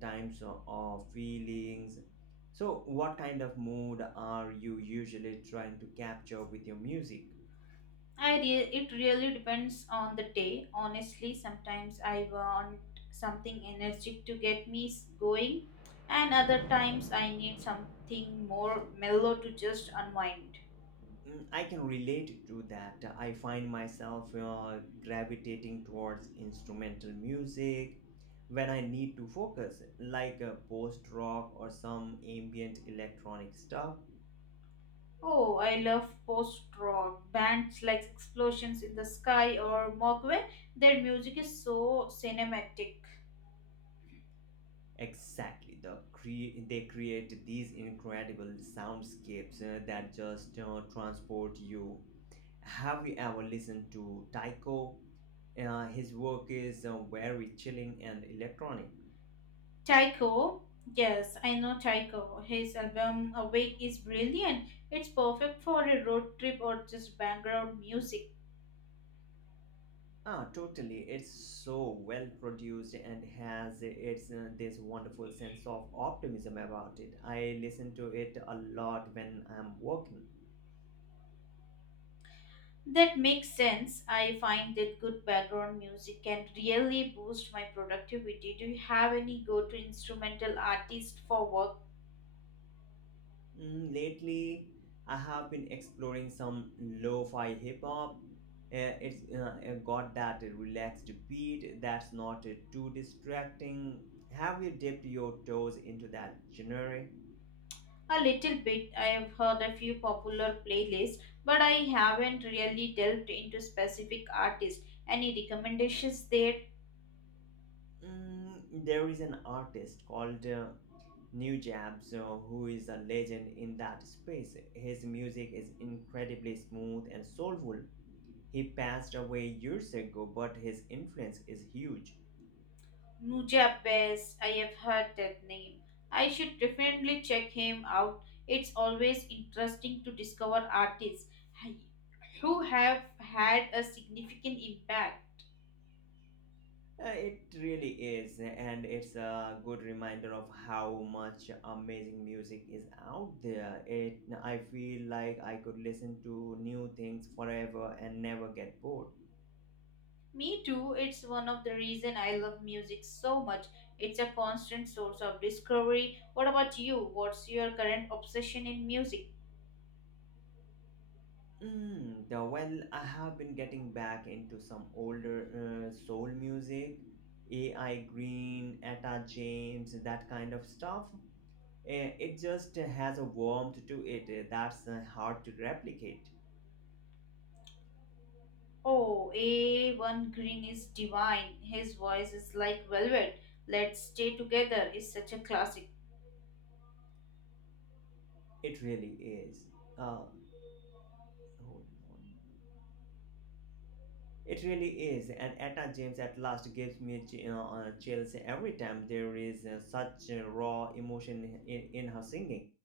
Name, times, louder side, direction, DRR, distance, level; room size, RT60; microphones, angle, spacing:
voice 1, 0.0-2.0 2.5-7.2 21.2-27.9 28.5-33.9 45.0-52.0 52.3-54.9 55.6-58.9 70.2-80.2 93.5-94.6 95.1-98.1 98.7-107.1 118.0-120.7 121.3-127.8 128.5-132.0 147.0-159.1 171.6-176.9 177.5-181.1 181.8-186.1 198.6-199.6 200.0-200.3 201.6-202.4 204.5-212.6, right 6 dB, 75° right, 6 dB, 1.1 m, -41 dB
voice 2, 8.2-12.8 13.2-14.9 15.2-15.6 16.1-17.8 18.1-20.4 35.2-36.0 36.3-38.0 38.4-38.7 39.2-40.4 40.8-42.6 59.9-60.5 61.0-64.6 65.2-66.8 67.2-68.0 82.9-86.0 86.2-87.9 88.1-91.0 91.3-91.7 108.1-111.1 111.5-113.9 114.3-114.7 115.1-116.5 133.2-135.7 136.1-138.1 138.5-140.0 140.4-141.1 141.6-141.7 142.4-143.8 144.1-145.1 160.3-162.8 163.2-163.6 164.4-166.1 166.4-168.0 168.3-169.1 188.8-193.3 193.7-193.9 194.2-194.9 195.3-195.7, left 4 dB, 55° left, 5 dB, 0.7 m, -32 dB
Thunder, 15.2-26.7 27.2-27.5, left 1 dB, 15° left, 0.7 m, -53 dB
5.2 x 2.2 x 2.7 m, 0.32 s
omnidirectional pair, 1.6 m